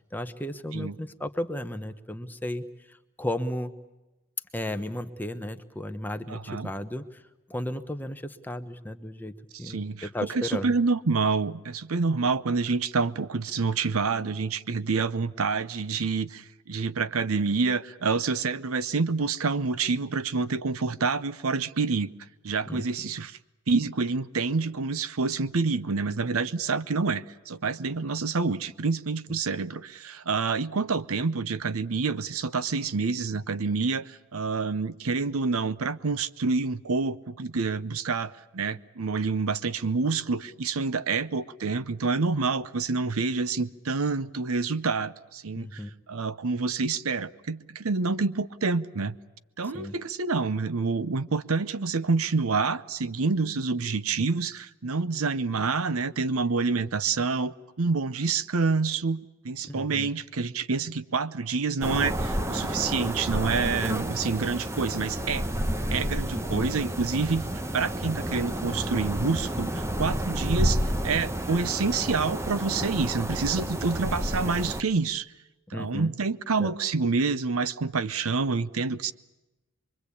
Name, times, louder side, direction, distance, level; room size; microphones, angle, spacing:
voice 1, 0.1-3.7 4.5-7.2 7.5-10.7 22.7-22.8 45.6-45.9 49.7-49.9 59.7-60.1 66.3-66.7 75.7-76.1 76.6-76.7, left 1 dB, 10° left, 1.0 m, -34 dB
voice 2, 6.3-6.7 9.5-22.1 22.4-23.4 23.7-49.2 49.6-65.5 65.9-67.5 67.7-70.8 71.0-75.3 75.7-79.1, right 4 dB, 80° right, 0.8 m, -27 dB
sound 1, 61.8-74.8, right 1 dB, 15° right, 0.9 m, -30 dB
25.5 x 23.0 x 8.4 m
head